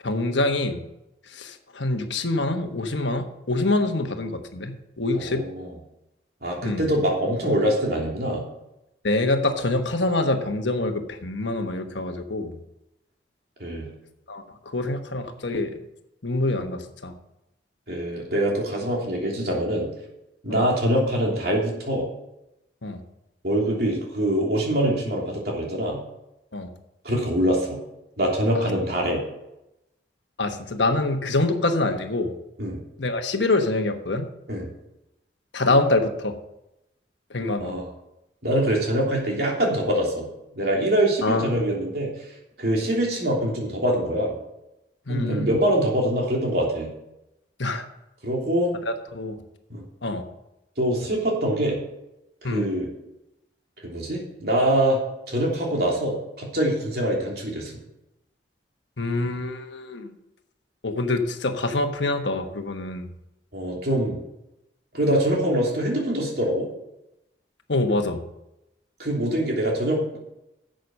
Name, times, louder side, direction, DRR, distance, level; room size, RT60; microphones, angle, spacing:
voice 1, 0.0-0.9 1.3-5.5 6.6-6.9 9.0-12.6 14.3-15.8 16.2-17.2 20.5-20.7 22.8-23.0 26.5-26.7 28.5-28.7 30.4-32.4 33.0-34.3 35.5-36.4 37.3-37.7 41.2-41.6 45.1-45.5 47.6-47.8 48.9-49.4 50.0-50.2 52.4-52.7 59.0-60.1 60.8-63.1 67.7-68.2, left 2 dB, 80° left, 6 dB, 1.2 m, -25 dB
voice 2, 5.1-5.7 6.4-8.4 13.6-13.9 17.9-19.9 20.4-22.1 23.4-26.0 27.0-27.8 28.2-29.2 32.6-32.8 34.5-34.7 37.6-37.8 38.4-40.2 40.6-42.1 42.6-44.3 45.1-46.9 48.2-48.7 49.7-49.8 50.8-51.8 52.4-52.9 53.8-55.0 55.3-57.7 63.5-64.2 64.9-66.7 69.0-70.2, right 1 dB, 55° right, -2 dB, 3.1 m, -24 dB
11.5 x 7.7 x 5.4 m, 0.89 s
head